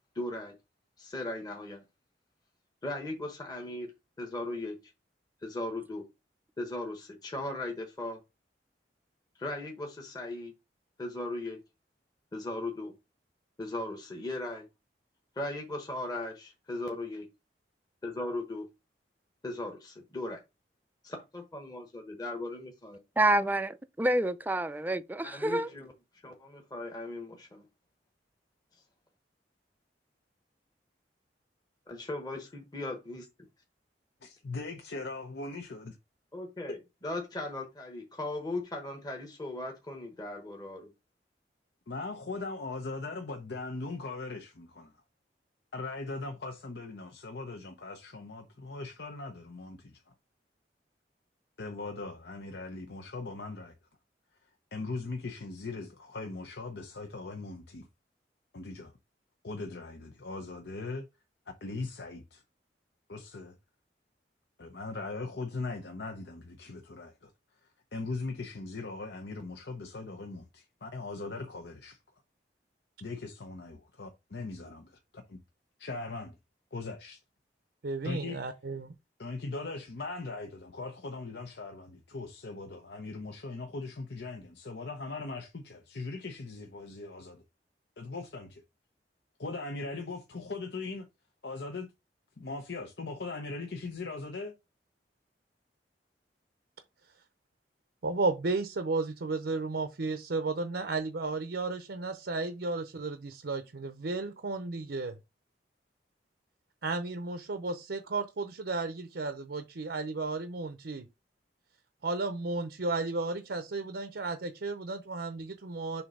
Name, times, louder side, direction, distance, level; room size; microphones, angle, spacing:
voice 1, 0.1-0.6 1.0-1.8 2.8-3.9 4.2-4.8 5.4-6.1 6.6-8.2 9.4-10.5 11.0-11.6 12.3-12.9 13.6-14.7 15.3-17.3 18.0-18.7 19.4-20.4 21.0-23.0 25.2-25.9 26.2-27.6 31.9-33.3 36.3-40.9, left 2 dB, 25° left, 1.2 m, -38 dB
voice 2, 23.2-25.7, right 1 dB, 10° right, 0.4 m, -28 dB
voice 3, 34.2-36.0 36.7-36.8 41.9-45.0 45.7-50.1 51.6-53.7 54.4-57.9 58.5-58.9 59.4-61.1 61.6-62.4 63.1-63.6 64.6-67.3 67.6-72.0 73.0-75.4 75.8-76.4 76.7-77.2 78.0-78.5 79.2-87.4 88.0-88.6 89.4-91.1 91.4-91.9 92.4-94.5, left 3 dB, 65° left, 0.8 m, -40 dB
voice 4, 77.8-78.9 98.0-105.1 106.8-111.0 112.0-116.0, right 3 dB, 70° right, 0.6 m, -33 dB
6.9 x 2.7 x 5.3 m
head